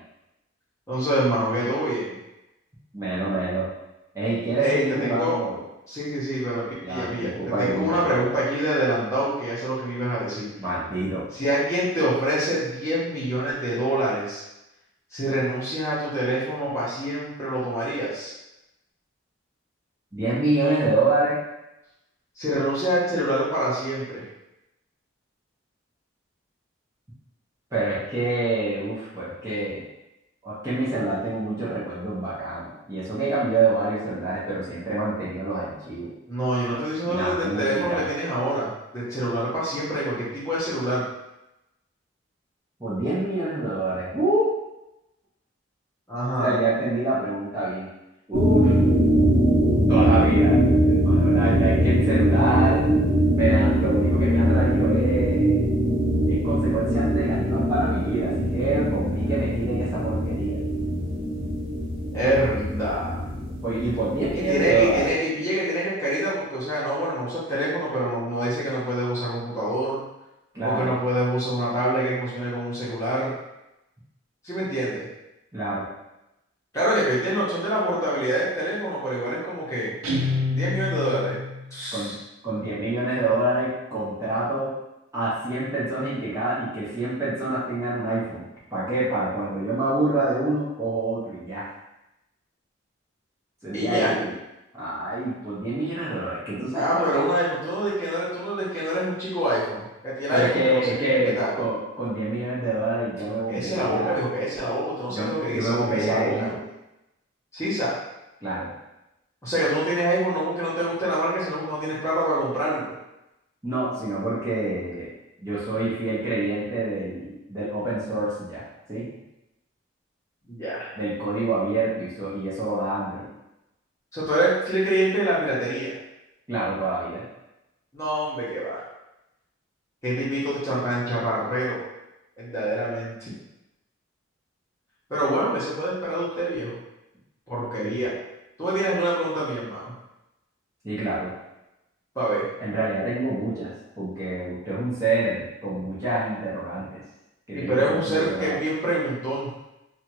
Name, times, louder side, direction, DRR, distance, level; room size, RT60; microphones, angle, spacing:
voice 1, 0.9-2.2 4.6-5.4 5.9-10.5 11.3-14.4 15.1-18.3 22.4-24.2 36.3-41.1 46.1-46.5 62.1-63.2 64.4-70.0 70.6-73.4 74.4-75.1 76.7-79.9 80.5-81.4 81.7-82.1 93.7-94.1 96.7-101.6 103.5-106.5 107.5-108.0 109.4-112.9 120.5-120.9 124.1-126.0 127.9-128.8 130.0-131.8 132.4-133.3 135.1-136.7 137.5-138.1 138.6-139.9 142.1-142.4 147.5-149.5, right 1 dB, 15° left, -9 dB, 0.9 m, -26 dB
voice 2, 2.9-3.7 4.1-5.6 6.8-8.3 10.6-11.3 20.1-21.4 27.7-29.8 30.4-36.1 37.1-38.0 42.8-44.5 46.4-47.9 48.3-48.8 49.9-52.9 53.3-55.6 56.3-60.6 63.6-65.1 70.5-71.0 75.5-75.9 81.9-82.1 82.4-84.7 85.1-88.4 88.7-91.7 93.6-94.3 94.7-97.2 100.3-104.2 105.1-106.6 108.4-108.7 113.6-115.1 115.4-118.6 118.9-119.1 121.0-123.3 126.5-127.2 140.8-141.3 142.6-143.7 144.0-147.0 147.5-148.6, right 2 dB, 15° right, -10 dB, 0.7 m, -26 dB
sound 1, 48.3-65.1, right 1 dB, 50° right, 1.0 m, -22 dB
Guitar, 80.0-81.7, left 3 dB, 85° right, 0.6 m, -27 dB
2.8 x 2.4 x 3.0 m, 0.91 s
head